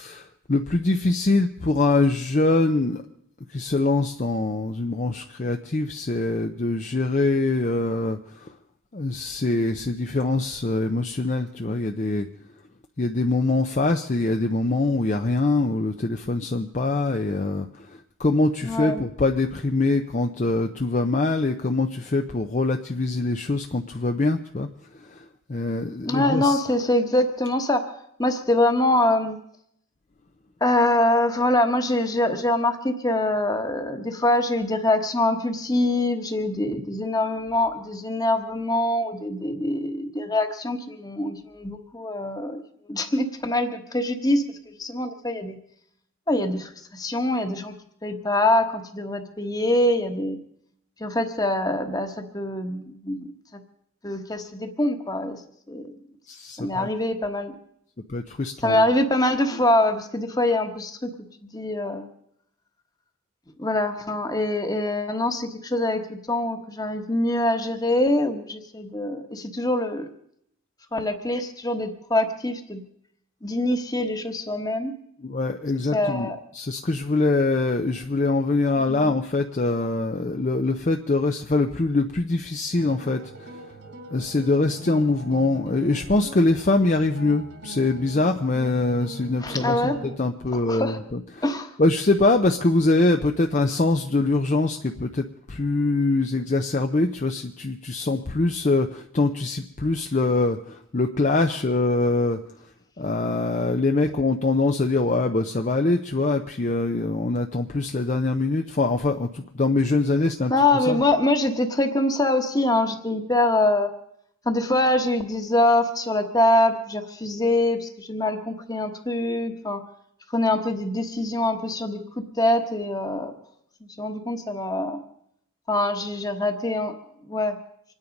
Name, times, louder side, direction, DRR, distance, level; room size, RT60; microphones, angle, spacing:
voice 1, 0.0-3.0 3.5-8.5 8.9-12.3 13.0-24.7 25.0-25.2 25.5-26.6 56.3-56.9 58.1-58.8 75.2-76.3 76.5-83.6 84.1-91.4 91.8-102.4 103.0-110.5 110.9-111.0, left 2 dB, 35° left, 5 dB, 0.5 m, -23 dB
voice 2, 18.6-19.0 26.0-27.8 28.2-29.4 30.6-45.6 46.3-47.7 48.0-50.4 51.0-53.6 54.0-55.4 55.7-55.9 56.6-57.6 58.6-61.1 61.4-62.1 63.6-70.1 70.9-72.8 73.4-74.9 75.8-76.4 89.4-90.0 90.5-91.0 91.4-91.7 110.5-113.9 114.4-119.8 120.3-123.3 123.8-125.0 125.7-127.0 127.2-127.6, left 1 dB, 20° left, 6 dB, 1.2 m, -24 dB
sound 1, 82.8-90.2, right 1 dB, 60° right, 2.0 m, -41 dB
25.5 x 9.8 x 5.2 m, 0.73 s
head